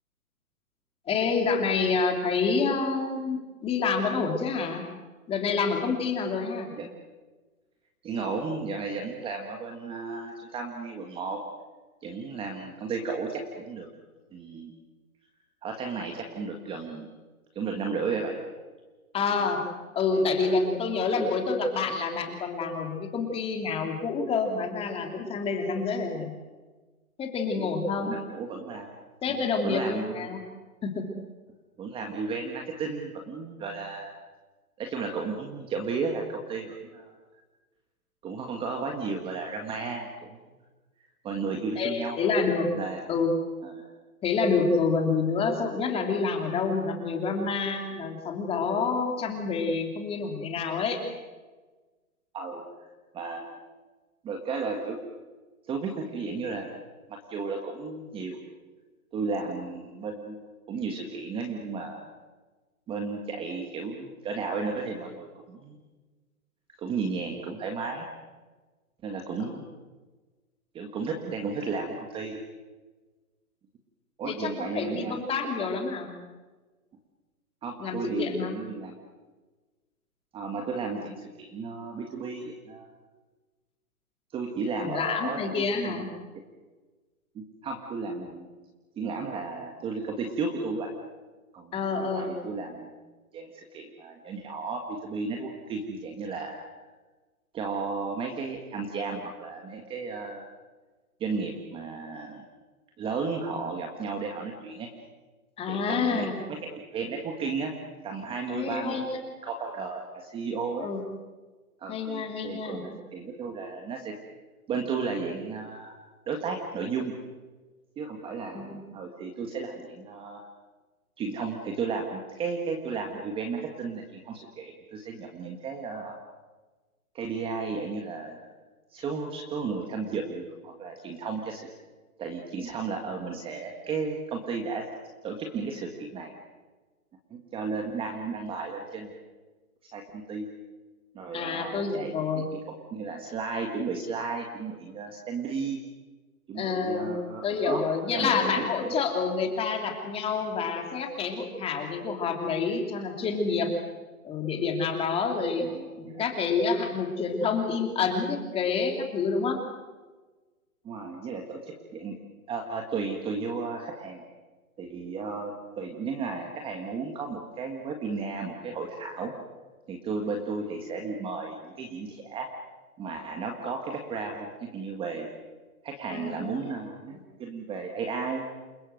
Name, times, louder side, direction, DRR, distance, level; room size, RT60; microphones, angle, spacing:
voice 1, 1.1-4.8 5.3-6.7 19.1-19.6 19.9-26.3 27.2-28.1 29.2-30.4 30.8-31.1 41.8-42.7 43.1-43.3 44.2-51.0 69.4-69.6 74.2-76.1 77.8-78.5 84.8-86.1 91.7-92.3 105.6-106.4 108.5-109.2 110.8-111.0 111.9-112.8 118.5-118.8 141.3-142.5 146.5-147.1 147.4-153.7 154.2-155.6 156.0-159.6 176.1-176.7, left 4 dB, 15° left, 4 dB, 3.1 m, -28 dB
voice 2, 8.0-11.4 12.0-13.9 14.3-14.7 15.6-17.1 17.6-18.4 20.1-20.6 21.1-21.3 27.5-27.7 28.0-28.9 29.3-30.3 31.8-34.1 34.8-37.1 38.2-40.4 41.2-42.2 42.6-43.0 43.6-43.8 52.3-52.9 53.1-53.5 54.2-55.0 55.7-56.8 57.1-58.4 59.1-60.4 60.7-62.0 62.9-65.8 66.8-68.1 69.0-69.6 70.7-72.4 74.2-75.2 75.5-75.8 77.6-79.0 80.3-82.9 84.3-86.1 87.4-88.5 89.0-90.9 91.5-92.9 93.3-96.6 97.5-100.5 101.2-102.4 103.0-104.9 105.7-107.7 108.0-109.1 109.4-110.9 111.8-114.1 114.7-115.9 116.3-117.1 118.0-120.4 121.2-126.2 127.1-128.5 128.9-131.7 132.2-134.9 135.2-136.3 137.3-139.1 139.9-140.5 141.1-142.6 142.9-145.8 146.5-147.8 148.1-148.9 149.3-149.5 155.6-156.2 160.8-162.2 162.5-164.2 164.8-169.3 169.9-172.5 173.0-175.3 175.8-178.4, right 4 dB, 10° right, 3 dB, 1.8 m, -34 dB
29.0 x 21.5 x 7.9 m, 1.3 s
hypercardioid pair, 155°, 44 cm